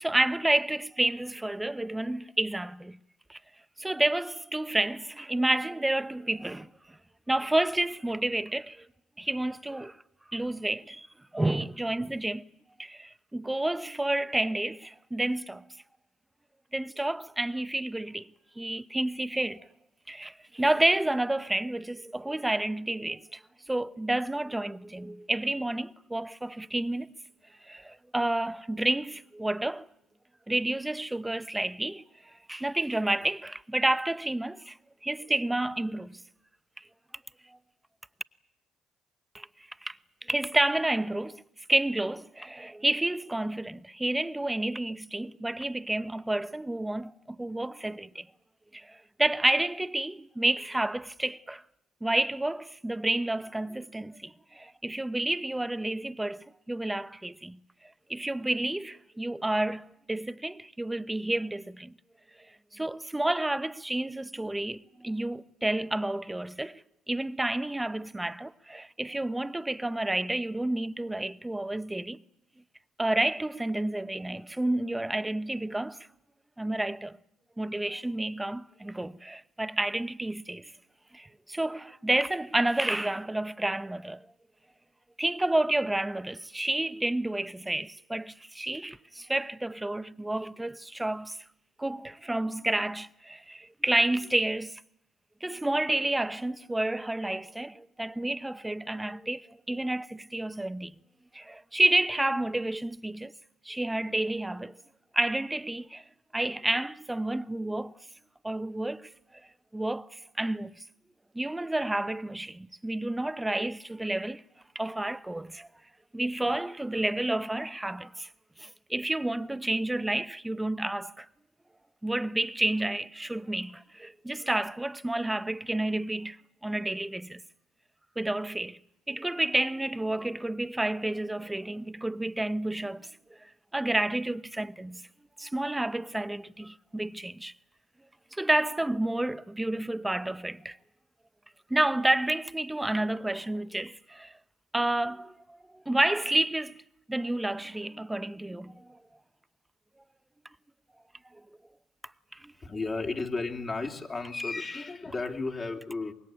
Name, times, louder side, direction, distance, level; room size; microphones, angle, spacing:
voice 1, 0.0-3.0 3.3-3.4 3.8-7.0 7.3-8.8 9.2-10.0 10.3-11.1 11.3-12.5 12.8-15.6 16.7-18.3 18.6-19.7 20.1-23.4 23.7-27.2 27.7-29.9 30.5-32.0 32.5-34.8 35.0-36.2 39.3-39.5 39.8-40.0 40.2-41.4 41.7-48.3 48.7-51.6 52.0-57.6 58.1-61.9 62.7-66.8 67.1-72.2 73.0-76.1 76.6-77.2 77.6-80.7 81.1-84.2 85.2-91.4 91.8-94.8 95.4-100.9 101.3-103.3 103.6-104.7 105.1-106.0 106.3-107.9 108.4-109.1 109.7-110.7 111.3-114.4 114.7-115.7 116.1-118.3 118.6-121.3 122.0-126.4 126.6-127.4 128.2-128.8 129.1-133.1 133.7-135.0 135.4-137.5 138.3-140.8 141.7-144.3 144.7-146.8 147.1-148.9 152.3-152.5, right 1 dB, 15° right, 0.9 m, -30 dB
voice 2, 152.6-156.1, left 3 dB, 40° left, 3.2 m, -33 dB
25.0 x 21.5 x 9.3 m
supercardioid pair, 60°, 0 cm